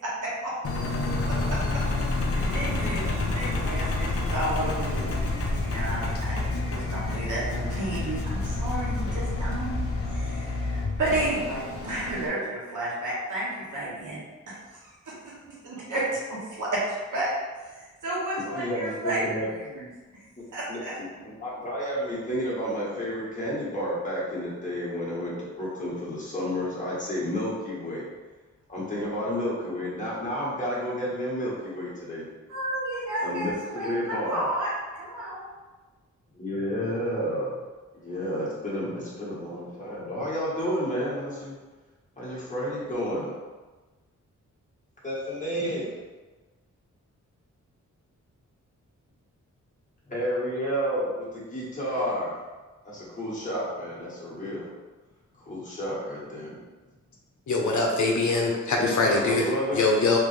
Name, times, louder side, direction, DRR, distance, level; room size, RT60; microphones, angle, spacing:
voice 1, 0.0-0.5 1.3-1.8 2.1-5.1 5.6-9.8 10.1-14.2 14.5-14.6 14.8-17.3 17.7-19.9 20.5-21.0 29.1-29.2 32.5-35.4, right 1 dB, 85° right, -8 dB, 1.4 m, -32 dB
Engine, 0.6-12.3, left 2 dB, 50° left, 0.7 m, -28 dB
voice 2, 18.4-19.5 20.7-20.8 21.2-28.1 28.7-32.2 33.2-34.5 36.3-37.6 37.9-41.5 42.2-43.3 45.0-45.9 50.1-52.3 52.8-54.7 55.4-56.6 58.8-59.8, equal, 25° left, -7 dB, 1.5 m, -31 dB
voice 3, 57.5-59.5 59.7-60.2, left 3 dB, 70° left, -1 dB, 0.9 m, -23 dB
3.8 x 3.1 x 3.3 m, 1.2 s
wide cardioid pair, 130°, 30 cm